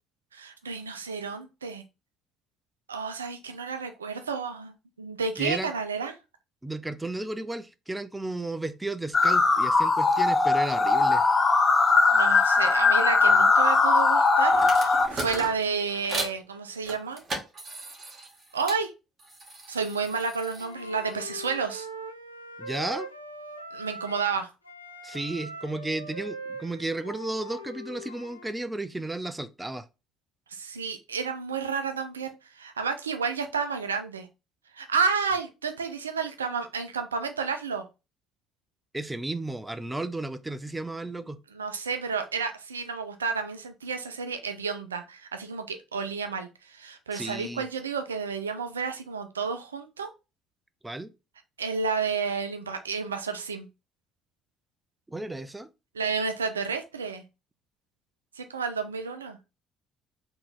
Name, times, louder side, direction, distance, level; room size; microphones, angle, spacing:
voice 1, 0.3-1.8 2.9-4.7 5.0-6.1 12.1-17.2 18.5-18.9 19.7-21.9 23.7-24.5 30.5-32.3 32.6-34.3 34.7-37.8 41.5-50.1 51.6-53.7 55.9-57.2 58.4-59.4, right 5 dB, 85° right, 0.5 m, -31 dB
voice 2, 5.4-5.7 6.6-11.2 22.6-23.1 25.0-29.8 38.9-41.4 47.1-47.6 50.8-51.1 55.1-55.7, right 2 dB, 10° right, 0.5 m, -33 dB
sound 1, 9.1-15.1, left 4 dB, 30° left, 0.6 m, -20 dB
sound 2, 14.5-16.4 16.9-18.8 19.2-21.8, right 2 dB, 35° right, 1.7 m, -37 dB
Wind instrument woodwind instrument, 20.6-24.4 24.6-28.5, right 2 dB, 90° left, 0.5 m, -41 dB
3.8 x 3.0 x 3.8 m
figure-of-eight pair, 50°, 0 cm